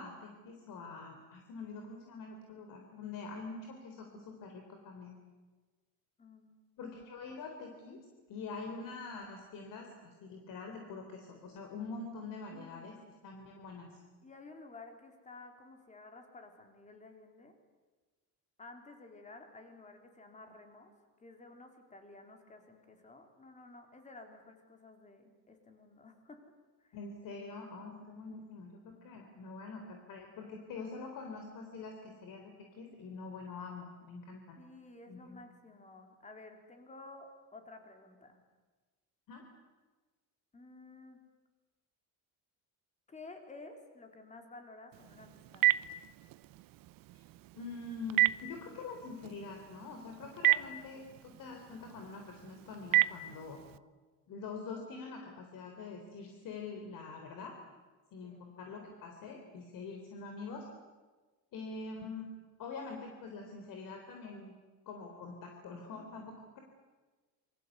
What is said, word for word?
Fíjate eso, a ay, se me olvidó cómo se llama el otro lugar, donde hay mucho queso, que es superrico también. Mm. Porque yo he ido a Tequis y hay unas tiendas así literal de puro queso, o sea, un montón de variedades y están bien buenas. Y hay un lugar que está como si agarras para San Miguel de Allende. Antes de llegar hay un lugar que se llama Remos, que es de unos italianos que hacen queso. No, no, no, es de las mejores cosas de este mundo. ¿En serio? Oh, está buenísimo. Yo creo que me voy a anotar para ir, porque te digo, solo conozco así las queserías de Tequis y no, bueno, amo, me encantan. Sí, es lo Ujú. máximo. A ver, tengo otra pregunta. Ajá. Mm, ¿qué es lo que más valoras en una amistad? Mm, yo creo que la sinceridad, ¿no? O sea, creo que realmente tú te das cuenta cuando una persona es tu amiga, cuando los dos tienen la capacidad de decirse la verdad, sin Sí. importar lo que pase, y seguir siendo amigos. Em, Obviamente, pues la sinceridad también como contacto, ¿no? Tampoco creo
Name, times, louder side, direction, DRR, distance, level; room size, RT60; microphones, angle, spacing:
voice 1, 0.0-5.2 6.8-8.0 8.3-13.0 13.2-14.0 26.9-34.6 35.1-35.4 39.3-39.4 47.5-53.6 54.3-57.5 58.1-60.7 61.5-62.3 62.6-64.5 64.9-66.6, left 4 dB, 55° left, 3 dB, 3.7 m, -45 dB
voice 2, 6.2-6.6 12.5-13.0 14.2-17.6 18.6-20.9 21.2-26.4 26.8-27.0 28.3-28.4 34.6-38.4 40.5-41.2 43.1-45.7 58.2-58.4, left 3 dB, 20° left, 4 dB, 3.8 m, -53 dB
Telephone, 44.9-53.8, right 15 dB, 60° right, 0.8 m, -34 dB
27.0 x 23.5 x 8.3 m, 1.3 s
cardioid pair, 155°, 39 cm